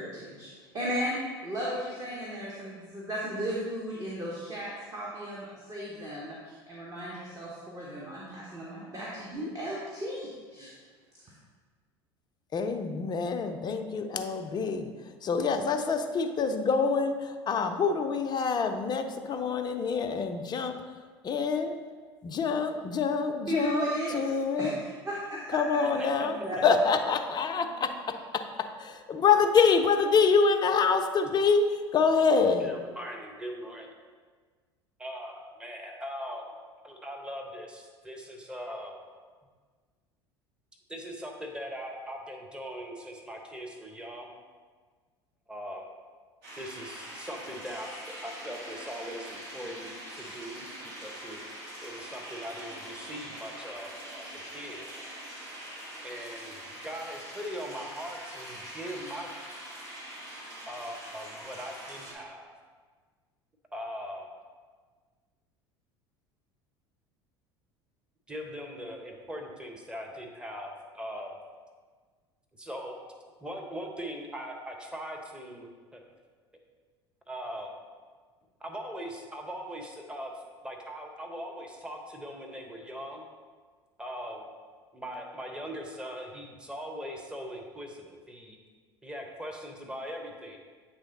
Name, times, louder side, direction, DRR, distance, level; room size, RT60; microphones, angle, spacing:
voice 1, 0.0-10.7 23.5-24.3 24.6-25.8 26.1-26.8, equal, 25° right, -5 dB, 1.3 m, -35 dB
voice 2, 12.5-14.9 15.2-20.7 21.2-21.7 22.2-23.9 24.1-24.7 25.5-26.4 26.6-32.7, left 5 dB, 30° left, 7 dB, 0.6 m, -26 dB
voice 3, 27.6-27.9 32.6-33.9 35.0-36.5 36.8-38.9 40.9-44.3 45.5-45.8 46.6-50.7 50.9-51.4 51.8-54.9 56.0-59.3 60.7-62.5 63.7-64.3 68.3-71.3 72.5-73.0 73.4-76.0 77.3-77.7 78.6-83.2 84.0-84.5 84.9-88.6 89.0-90.6, equal, 5° right, 1 dB, 1.0 m, -40 dB
sound 1, 46.4-62.1, right 1 dB, 60° right, 1.7 m, -43 dB
8.0 x 3.4 x 4.0 m, 1.5 s
figure-of-eight pair, 70°, 14 cm